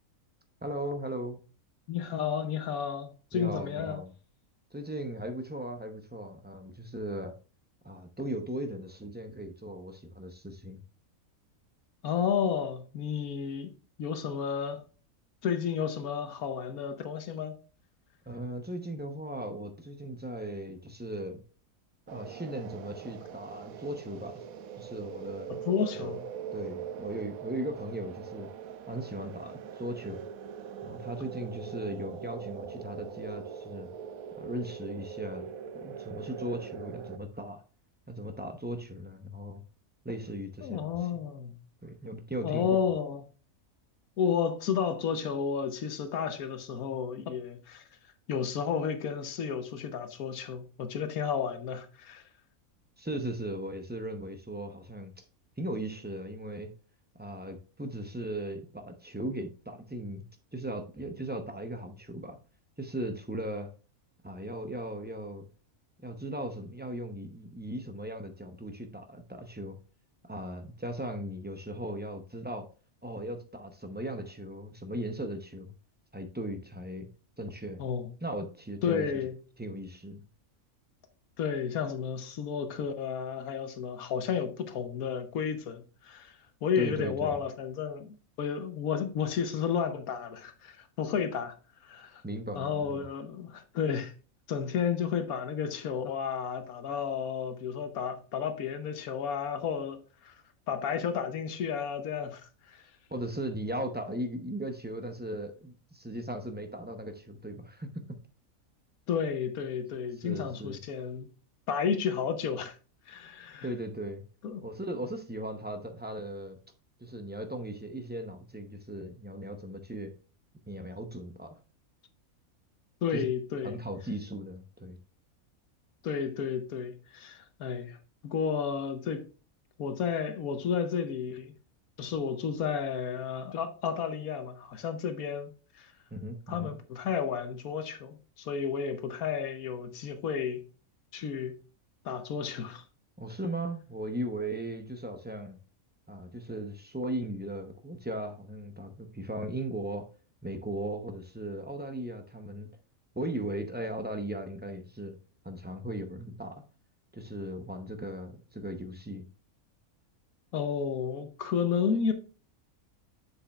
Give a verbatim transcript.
h e l l o h e l l o 你好，你好，最近怎你好，么样？你好，最近还不错啊，还不错，嗯，就是啊，都有多一点的时间可以做我喜欢的事情。哦，你有什么，最近有什么好玩的东西吗？呃，最近的话，我最近在就是呃训练怎么去打桌球吧，就是我的哦，桌呃，球。对，我有我有一个朋友就是很喜欢打桌球，然后他最近就是有邀请我去他的家，就是呃认识一下呃什么是桌球，要怎么打，要怎么打桌球呢？然后类似于这些东西，哦对，你有你有听过吗？哦，我知道桌球。我其实大学的时候也有时候会跟室友出去打桌球，我觉得挺好玩的。是是是，我也是认为说好像挺有意思的，因为啊、不只是把球给打进，就是要要就是要打一个好球吧，就是除了啊、要要要要知道什么要用以以什么样的角度去打打球啊、加上你有时候要知道哦要打什么样的球，什么颜色的球才对才正确，哦，那我其实觉得挺对挺有意思。对，像什么斯诺克啊，还有什么好像有不同的规则，我也对有对对。点忘了。反正我有我我其实是乱打的，不会打。明白然后明白，呃对，整天就会把那个球啊打到，比如说打打到别人的球啊，或者把白球打进去啊，这样。或者是你要打一一个球，但是实际上是没打到那个球，对吧？对对对，经常出是是，现，打一局好久啊。对对对，我是我是喜欢他的他的，就是你要动一些一些脑筋，就是你要你要怎么去瞄瞄准吧，就是对对很考技术的，对。对对对。哎呀，不过这我在我住在这里，就是我住在呃澳澳大利亚嘛，好像这边嗯哼嗯哼。他们不太玩桌球，所以我也不太有机会去打桌球。哦，是吗？我以为就是好像啊，就是说英语的国家，好像打个比方，英国、美国或者是澳大利亚，他们，我以为在澳大利亚应该也是很常会有人打，就是玩这个这个游戏。哦，可能有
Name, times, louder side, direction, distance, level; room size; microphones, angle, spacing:
voice 1, 0.6-1.4 3.3-4.1 4.7-7.3 7.8-10.8 18.3-21.4 22.1-24.4 24.8-25.6 26.0-26.1 26.5-28.5 28.9-30.2 30.8-33.9 34.4-35.5 35.7-37.6 38.1-39.6 40.0-41.0 41.8-42.7 53.0-55.2 55.6-56.7 57.2-60.2 60.5-62.4 62.8-63.7 64.2-65.5 66.0-69.8 70.2-72.7 73.0-75.7 76.1-77.1 77.4-77.8 78.2-79.1 79.6-80.2 86.8-87.3 92.2-93.1 103.1-107.9 110.2-110.8 113.6-114.2 114.6-116.6 117.0-120.1 120.7-121.6 123.1-123.2 123.6-125.0 136.1-136.7 143.2-145.6 146.1-150.1 150.4-152.7 153.2-155.2 155.4-156.6 157.1-159.3, right 1 dB, 15° right, 0.3 m, -37 dB
voice 2, 1.9-4.0 12.0-13.7 14.0-14.8 15.4-17.5 25.5-26.2 40.6-41.6 42.4-43.2 44.2-47.8 48.3-52.2 77.8-78.1 78.8-79.3 81.4-91.5 91.8-92.2 92.5-94.1 94.5-100.3 100.7-102.9 109.1-111.3 111.7-112.8 113.1-113.7 114.4-114.7 123.0-123.8 126.0-128.0 128.2-129.3 129.8-131.5 132.0-135.9 136.5-140.6 141.1-141.6 142.0-142.8 160.5-162.1, left 7 dB, 80° left, 1.3 m, -32 dB
sound 1, 22.1-37.2, right 8 dB, 80° right, 1.1 m, -42 dB
7.3 x 7.1 x 2.3 m
omnidirectional pair, 1.5 m